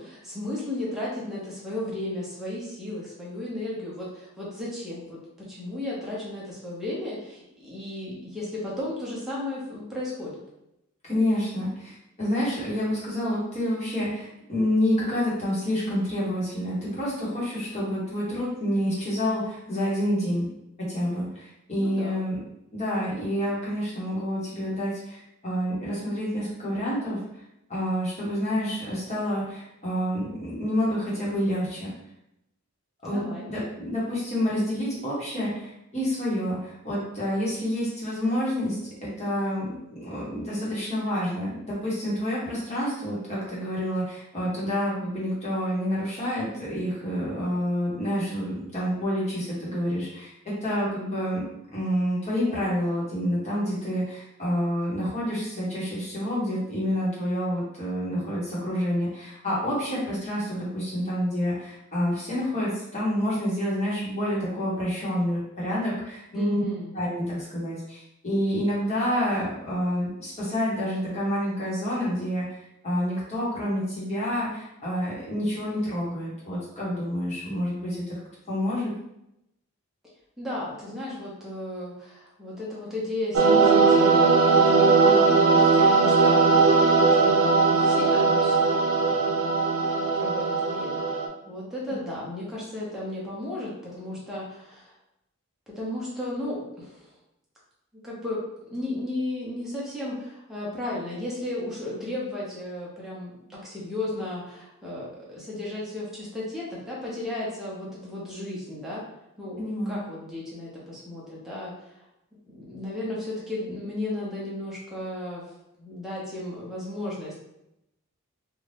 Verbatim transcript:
Смысла не тратить на это свое время, свои силы, свою энергию. Вот, вот зачем? Вот почему я трачу на это свое время, и если потом то же самое ф- происходит? Конечно. Знаешь, я бы сказала, ты вообще не какая-то там слишком требовательная. Ты просто хочешь, чтобы твой труд не исчезал за один день хотя бы. Ну И да. э, да, и я, конечно, могу тебе дать, а, рассмотреть несколько вариантов, а, чтобы, знаешь, стало а, немного хотя бы легче. Вот, Давай. доп допустим, разделить общее и свое. Вот, а, если есть возможность, это, м, достаточно важно. Допустим, твое пространство, вот как ты говорила, а, туда как бы никто не нарушает их, э, а, знаешь, м, там более чисто ты говоришь. Это как бы, м, твои правила, вот именно там, где ты, а, находишься чаще всего, где именно твое вот, э, находится окружение. А общее пространство, допустим, там, где а, все находятся, там можно сделать, знаешь, более такой упрощенный вот порядок, м, Мгм. идеальный, так сказать. И иногда, а, спасает даже такая маленькая зона, где, а, никто, кроме тебя, а, ничего не трогает. Вот как думаешь, может быть, это как-то поможет? Да, ты знаешь, вот, э, вот эта вот идея снизить э, какие-то маленькие вот эти места, где не все количество проводят время. Вот это да, мне кажется, это мне поможет, потому что, потому что, ну, как бы не, не, не совсем э, правильно. Если уж требовать э, прям так серьезно э, содержать все в чистоте, тогда потеряется вот эта вот жизнь, да. Ну, Понимаю. как вот дети на это посмотрят, да? Наверное, все таки мне надо немножко ф дать им возможность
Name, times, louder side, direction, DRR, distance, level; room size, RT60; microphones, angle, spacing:
voice 1, 0.0-10.4 21.8-22.2 33.1-33.5 66.3-66.9 80.4-84.3 84.9-89.3 90.0-94.9 95.7-97.1 98.0-98.4 98.7-109.0 109.4-111.9 112.5-115.5 115.8-117.4, left 1 dB, ahead, -7 dB, 0.8 m, -34 dB
voice 2, 11.0-20.5 20.9-22.4 22.7-27.2 27.7-31.9 33.0-51.5 51.7-66.6 66.9-78.2 78.5-78.9 91.9-92.0 109.6-110.0, equal, 30° left, -7 dB, 1.1 m, -28 dB
sound 1, 83.3-91.3, right 4 dB, 75° right, 0.4 m, -19 dB
2.7 x 2.4 x 3.3 m, 0.84 s
head